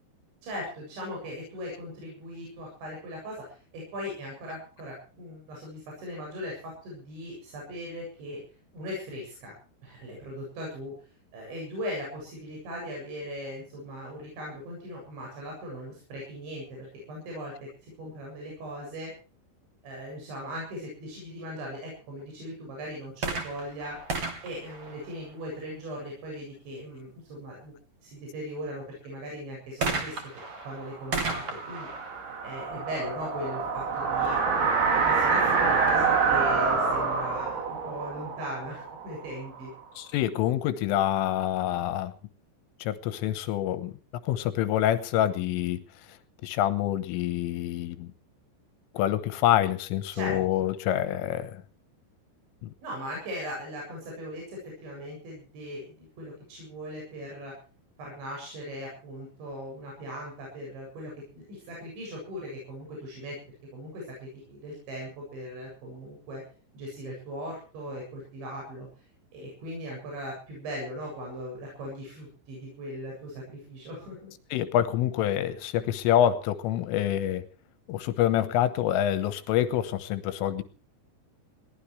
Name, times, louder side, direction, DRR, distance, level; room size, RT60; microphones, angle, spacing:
voice 1, 0.4-8.4 8.7-9.5 9.8-10.9 11.3-19.1 19.8-24.1 24.4-27.7 28.0-30.2 30.6-31.9 32.4-39.7 50.1-50.4 52.8-57.6 58.0-63.4 63.7-66.4 66.7-68.9 69.3-74.3, equal, 60° right, -1 dB, 10.0 m, -39 dB
sound 1, 23.1-25.7 29.8-33.4 34.2-34.3, right 3 dB, 35° right, 3.1 m, -35 dB
gust of wind, 30.9-39.7, right 5 dB, 90° right, 6.3 m, -27 dB
voice 2, 40.0-42.1 42.8-44.0 44.2-45.8 46.4-48.1 49.0-51.6 52.6-52.7 74.5-77.5 77.9-80.6, left 11 dB, 90° left, 12 dB, 3.6 m, -26 dB
22.0 x 18.5 x 3.3 m, 0.39 s
omnidirectional pair, 5.8 m